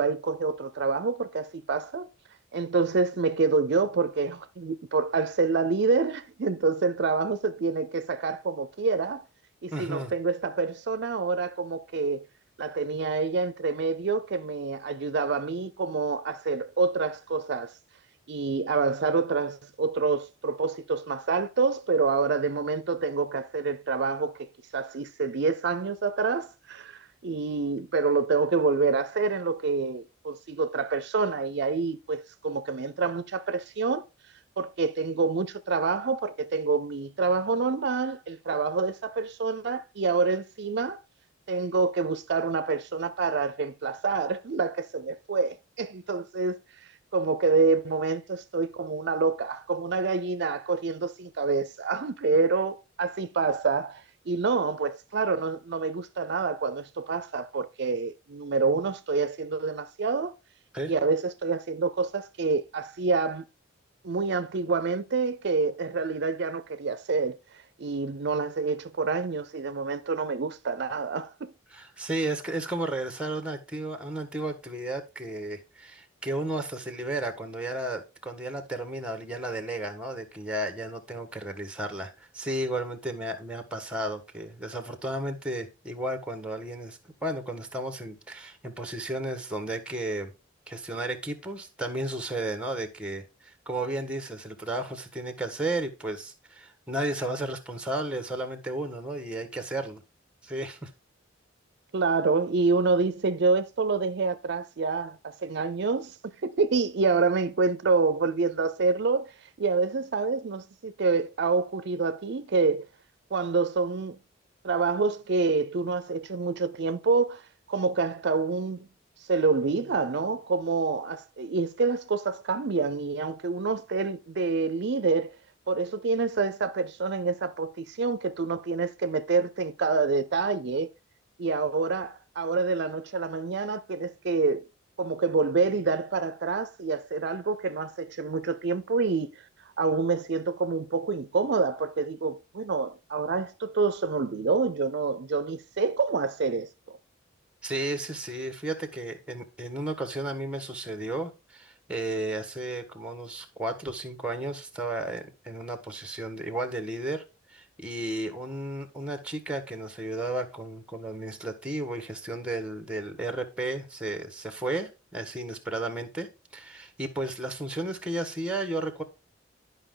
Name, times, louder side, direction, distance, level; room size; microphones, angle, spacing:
voice 1, 0.0-2.1 2.5-9.2 9.6-12.2 12.6-17.7 18.3-24.5 24.7-34.0 34.6-41.0 41.5-46.6 47.1-60.3 60.9-63.4 64.0-67.4 67.8-71.5 101.9-109.3 109.6-112.9 113.3-114.2 114.6-117.4 117.7-118.9 119.3-125.4 125.7-130.9 131.4-134.7 135.0-139.3 139.8-146.7, right 4 dB, 60° right, 0.5 m, -27 dB
voice 2, 9.7-10.1 60.7-60.9 71.7-90.3 90.7-100.0 100.4-100.9 147.6-157.2 157.5-166.3 166.5-169.0, right 1 dB, 5° right, 1.4 m, -33 dB
11.0 x 5.4 x 3.8 m
head